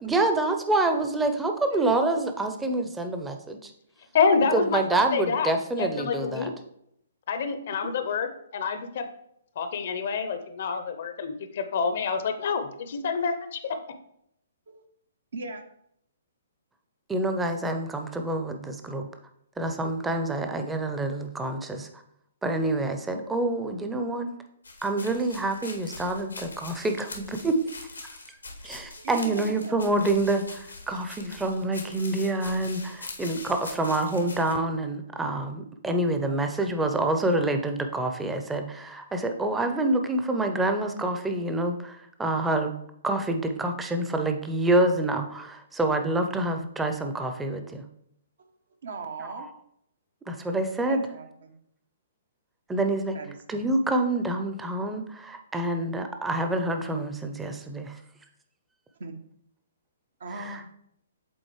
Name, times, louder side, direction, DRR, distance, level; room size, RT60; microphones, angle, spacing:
voice 1, 0.0-3.7 4.5-6.5 17.1-19.1 19.6-21.9 22.4-24.3 24.8-27.6 28.6-42.7 43.0-47.8 49.4-49.5 50.3-51.0 52.7-53.2 53.5-58.0 60.4-60.6, right 2 dB, 10° right, 5 dB, 0.6 m, -27 dB
voice 2, 4.1-5.5 5.8-6.5 7.3-8.3 8.5-9.0 9.6-13.8, left 5 dB, 55° left, 9 dB, 0.7 m, -27 dB
voice 3, 15.3-15.6 29.0-29.8 36.3-36.4 48.8-49.5 50.9-51.5 53.1-53.4 59.0-59.1 60.2-60.6, right 4 dB, 65° right, 6 dB, 0.8 m, -38 dB
sound 1, 24.6-34.5, left 3 dB, 85° left, 1.1 m, -43 dB
7.8 x 4.0 x 3.2 m, 0.74 s
figure-of-eight pair, 125°, 0 cm